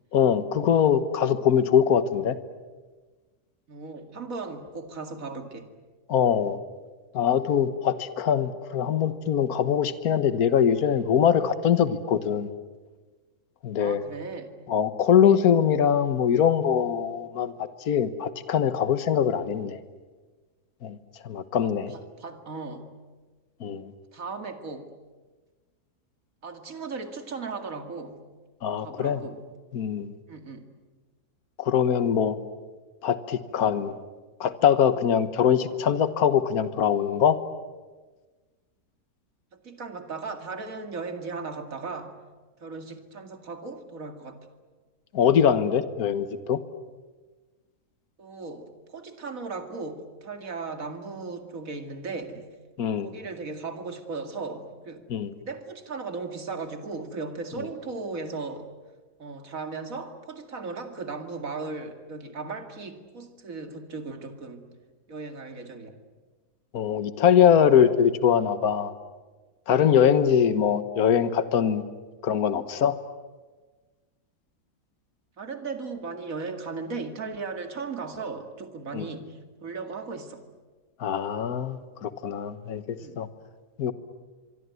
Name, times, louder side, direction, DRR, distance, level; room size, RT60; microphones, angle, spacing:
voice 1, 0.1-2.4 6.1-6.6 7.1-12.5 13.6-14.0 14.7-17.5 17.9-19.8 20.8-21.0 21.2-21.9 23.6-23.9 28.6-29.2 29.7-30.1 31.6-32.3 33.0-33.9 34.4-37.4 45.1-46.6 52.8-53.1 55.1-55.3 66.7-68.9 69.7-71.8 72.2-73.0 78.9-79.1 81.0-83.3 83.8-83.9, left 8 dB, 65° left, 12 dB, 1.7 m, -22 dB
voice 2, 3.7-5.7 13.8-14.6 21.6-22.9 24.1-24.9 26.4-28.2 28.8-29.4 30.3-30.7 39.5-42.2 42.6-44.5 48.2-52.5 53.0-55.1 55.4-58.7 59.2-64.7 65.1-66.0 75.4-80.4 83.0-83.3, right 4 dB, 55° right, 7 dB, 2.6 m, -37 dB
25.0 x 24.0 x 9.5 m, 1.3 s
omnidirectional pair, 1.7 m